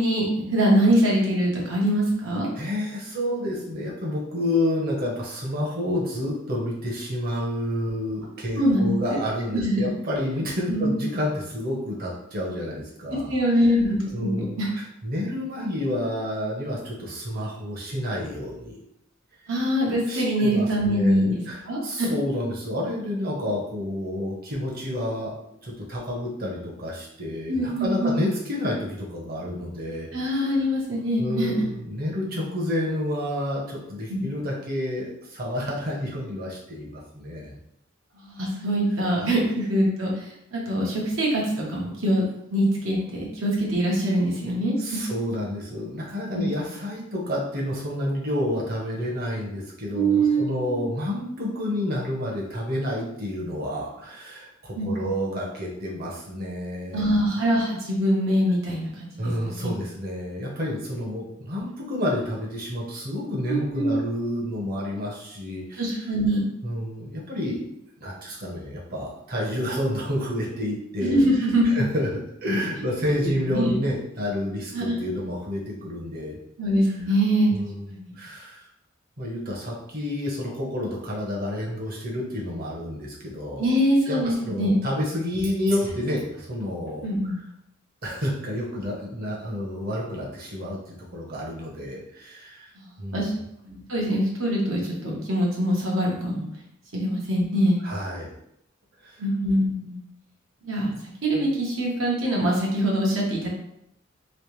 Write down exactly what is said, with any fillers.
に、普段何されているとかありますか？ええ、そうですね。やっぱ僕、なんかやっぱスマホをずっと見てしまう傾そうなん向がですね。あるんですけど、やっぱり見てるとうん。時間ってすごく経っちゃうじゃないですですか。よね、ほんとそう。うん、寝る間際にはちょっとスマホをしないようにああ、ぐっすりして寝るためますね。にですか？そうなんです。あれでなんかこう、気持ちがちょっと高ぶったりとかして、うんなかなかうんうん。寝付けない時とかがあるので、ああ、ありますね。うーん、寝る直前はちょっとでうん。きるだけ触らないようにはしていますね。ああ、そういった工夫と、あと食生活とかも気をにつけて気をつけていらっしゃるんですよね？そうなんです。なかなかね、うん。野菜とかっていうのそんなに量は食べれないんですけうど、その、ーん。満腹になるまで食べないっていうのはうん。心がけてますね。ああ、腹八分目みたいな感じですうん、そうかね？ですね。やっぱりその、満腹まで食べてしまうとすごくうんうん。眠くなるのもありますし、確かに。うん、やっぱり、なんてすかね、やっぱ体重がどんどん増えていって、ま、成そうです人病にね。ね、なるリスクっていうのも増えてくるんで、そうですね、確うん、かに。ま、言ったらさっきその心と体が連動してるっていうのもあるんですけど、ええ、そうやっぱそのですね。食べ過ぎによってね、その、うんうん。なんか良くななあの、悪くなってしまうっていうところがあるので、うああ、確ん。かに。そうですね、太るとちょっと気持ちも下がるかもしれませんね。はい。うんうんうん。じゃあ、避けるべき習慣っていうのは、ま、先ほどおっしゃっていた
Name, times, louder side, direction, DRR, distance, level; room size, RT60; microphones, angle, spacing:
voice 1, 0.0-2.5 8.6-9.2 9.5-9.9 10.7-10.9 13.3-14.7 19.5-22.1 27.5-28.2 30.1-31.5 34.1-34.2 38.2-40.3 40.5-45.0 46.3-46.4 49.9-50.8 54.7-55.1 56.9-59.7 63.5-64.0 65.8-66.5 71.0-71.7 73.2-73.7 74.7-74.9 76.6-77.6 77.9-78.1 83.6-84.7 87.0-87.4 92.7-92.9 93.1-93.3 93.6-96.5 96.9-97.8 99.2-100.0 100.6-100.9 101.2-103.5, equal, 80° right, -3 dB, 1.2 m, -23 dB
voice 2, 2.6-13.5 14.1-18.8 20.1-25.3 25.6-30.3 31.2-37.5 39.2-39.3 44.8-57.0 59.2-65.8 66.6-67.6 68.0-72.1 72.4-76.4 77.5-77.8 78.1-78.6 79.2-83.7 84.1-87.3 88.0-92.7 93.0-93.2 97.8-98.3 99.0-99.2, left 1 dB, 50° right, -3 dB, 1.0 m, -29 dB
3.2 x 2.9 x 3.2 m, 0.77 s
head